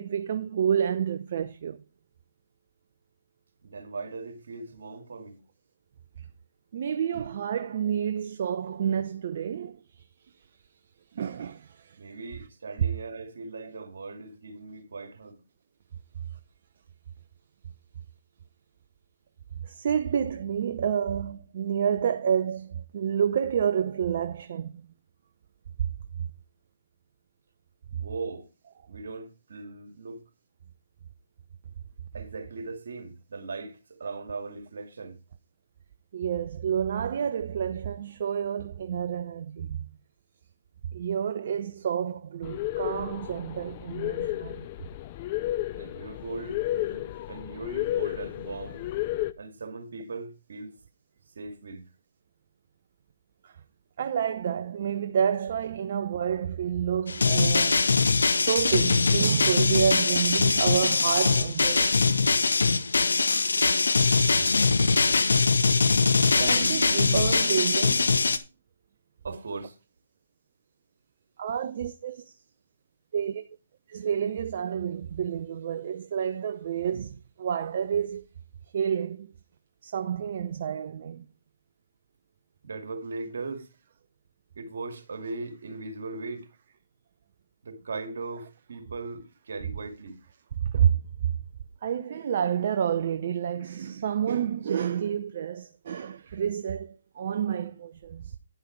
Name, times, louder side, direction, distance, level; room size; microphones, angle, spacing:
voice 1, 0.0-1.8 6.7-9.8 11.1-12.0 19.6-24.9 26.2-26.3 36.1-39.9 40.9-44.7 53.4-53.5 54.0-57.9 58.4-61.9 66.4-68.2 71.4-72.3 73.1-73.4 73.9-78.3 78.7-79.3 79.8-81.3 90.6-91.3 91.8-98.4, right 8 dB, 50° right, 0.6 m, -29 dB
voice 2, 3.6-5.4 12.0-15.4 27.9-28.5 28.9-30.2 32.1-35.2 45.7-48.8 49.4-50.7 51.4-51.8 69.2-69.7 82.6-83.7 84.6-86.5 87.6-90.2, right 3 dB, 65° right, 2.3 m, -39 dB
sound 1, 42.4-49.3, left 15 dB, 30° left, 0.5 m, -32 dB
sound 2, 57.1-68.4, left 4 dB, 75° left, 1.0 m, -22 dB
10.0 x 5.6 x 4.6 m
hypercardioid pair, 150°, 0 cm